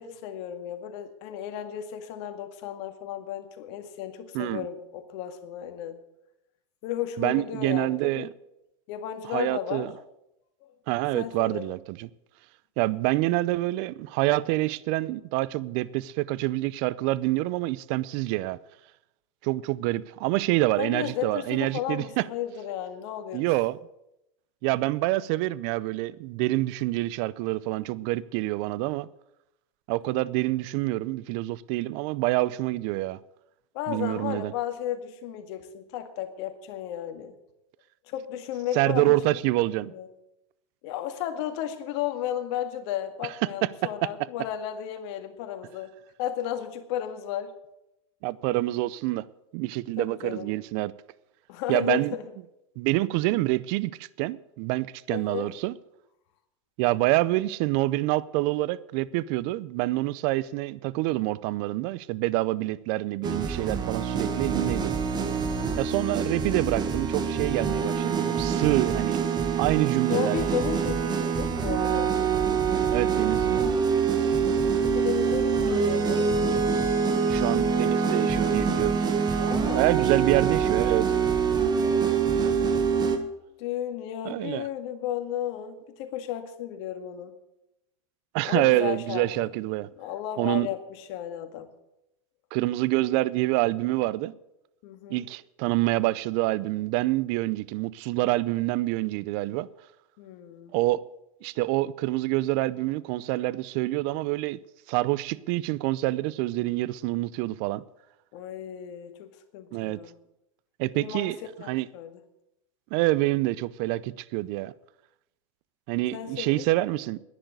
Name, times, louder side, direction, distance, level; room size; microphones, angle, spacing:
voice 1, 0.0-6.0 6.8-8.3 8.9-9.9 11.1-11.7 20.8-23.5 33.7-37.4 38.1-39.1 39.8-40.1 40.8-45.9 46.2-47.5 50.0-50.5 51.5-52.2 55.1-55.5 65.5-66.2 70.1-72.2 74.8-76.3 79.4-79.9 81.8-82.6 83.6-87.3 88.4-89.5 90.0-91.7 94.8-95.2 100.2-100.7 108.3-110.2 110.9-111.3 111.6-112.2 116.1-116.7, left 10 dB, 55° left, 1.9 m, -34 dB
voice 2, 4.3-4.7 7.2-8.3 9.2-9.9 10.9-12.1 12.8-18.6 19.4-22.3 23.3-23.8 24.6-29.1 29.9-33.2 33.9-34.5 38.7-39.9 43.6-43.7 44.0-44.1 48.2-49.2 49.5-50.9 51.7-52.1 52.8-53.9 54.2-55.7 56.8-64.9 65.7-69.2 69.6-70.4 72.9-73.6 77.3-79.0 79.7-81.1 84.2-84.6 88.3-89.9 90.4-90.7 92.5-94.4 95.1-99.7 100.7-101.0 101.4-104.6 104.9-107.8 109.7-110.0 110.8-111.4 111.7-111.9 112.9-114.7 115.9-117.2, right 18 dB, 50° right, 0.5 m, -26 dB
sound 1, 63.2-83.2, right 6 dB, 25° right, 1.6 m, -25 dB
10.5 x 10.5 x 8.1 m
hypercardioid pair, 115°, 16 cm